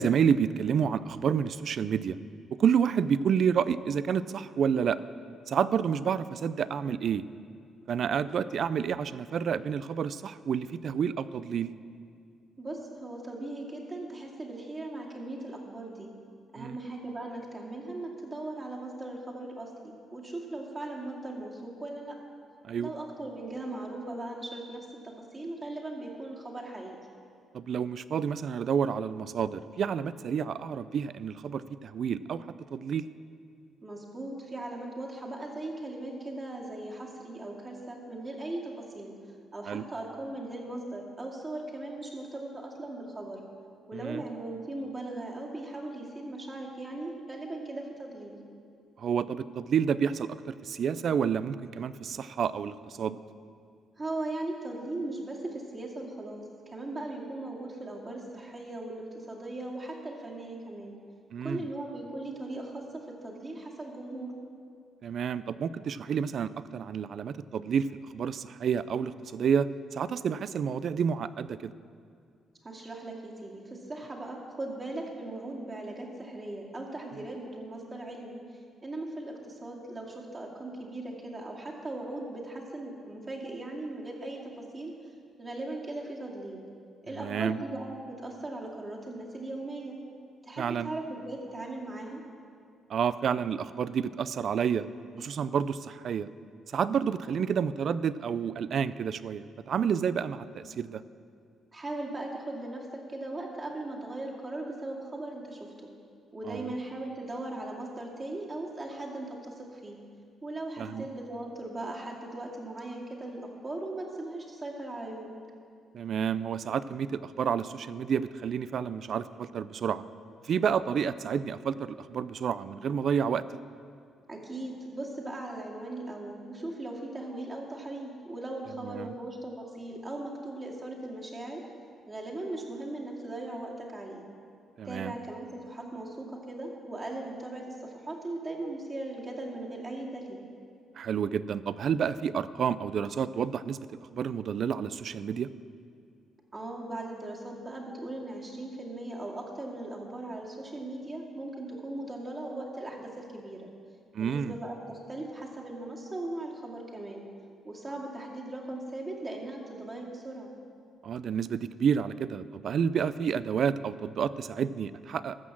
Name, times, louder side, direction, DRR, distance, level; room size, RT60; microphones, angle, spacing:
voice 1, 0.0-2.2 2.6-5.0 5.5-7.2 7.9-11.7 16.6-16.8 22.6-22.9 27.5-32.4 32.7-33.1 39.7-39.8 43.9-44.2 49.0-50.4 50.6-53.2 61.3-61.7 65.0-67.9 68.1-71.7 87.2-87.6 90.6-90.9 92.9-94.8 95.2-96.3 96.7-101.0 106.5-106.7 110.8-111.1 115.9-120.0 120.5-123.4 128.8-129.1 134.8-135.1 141.0-143.9 144.1-145.5 154.1-154.5 161.0-165.4, right 7 dB, 60° right, 16 dB, 0.4 m, -29 dB
voice 2, 12.6-16.1 16.5-22.2 22.8-27.0 33.8-39.1 39.5-43.4 43.9-48.4 54.0-60.9 61.4-64.3 72.6-78.4 78.8-84.9 85.4-86.6 87.0-90.0 90.4-92.2 101.7-105.7 106.3-110.0 110.4-115.3 124.3-131.6 132.1-134.2 134.8-140.4 146.5-153.7 154.2-157.2 157.6-160.5, right 2 dB, 30° right, -2 dB, 2.3 m, -38 dB
13.5 x 6.3 x 7.3 m, 2.3 s
cardioid pair, 90°, 0 cm